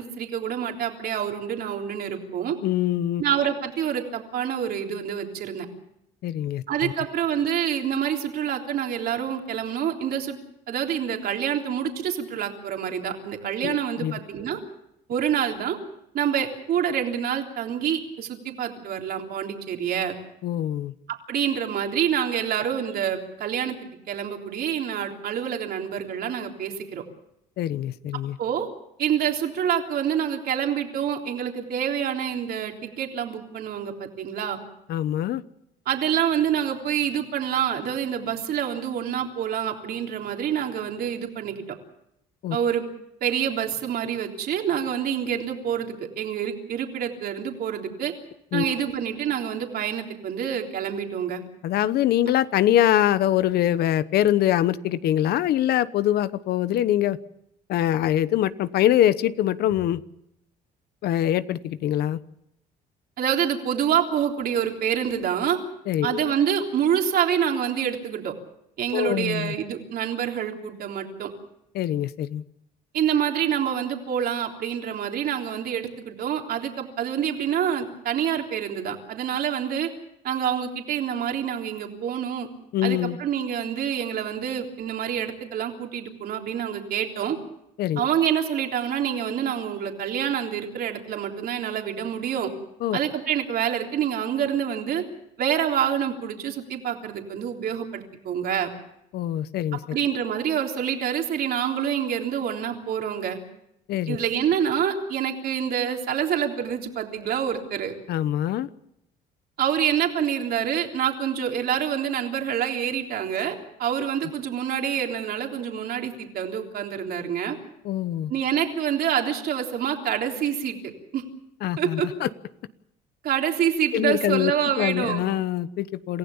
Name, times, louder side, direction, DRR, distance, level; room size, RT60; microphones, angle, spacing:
voice 1, 0.0-2.6 3.2-5.7 6.7-10.4 10.7-14.6 15.1-15.8 16.1-20.2 21.1-23.8 24.1-27.0 28.4-28.7 29.0-34.6 35.9-41.6 42.5-42.8 43.2-48.1 48.5-51.4 63.2-65.6 66.0-68.3 68.8-71.3 72.9-79.9 80.2-82.5 82.8-87.4 88.0-92.5 92.9-95.0 95.4-98.7 99.9-103.4 104.1-107.9 109.6-117.6 118.3-121.2 121.8-122.1 123.2-125.3, right 9 dB, 65° right, 2 dB, 3.5 m, -27 dB
voice 2, 2.6-3.2 6.2-6.9 13.6-14.2 20.4-20.9 27.6-28.4 34.9-35.4 42.4-42.6 48.5-48.8 51.6-57.2 57.7-60.0 61.0-62.2 65.9-66.2 68.9-69.5 71.7-72.4 82.7-83.2 87.8-88.1 92.8-93.0 99.1-100.0 103.9-104.3 108.1-108.7 117.8-118.3 121.6-122.3 123.9-124.5 124.8-126.2, left 12 dB, 70° left, 15 dB, 1.0 m, -24 dB
27.5 x 15.5 x 7.2 m, 0.80 s
cardioid pair, 110°, 17 cm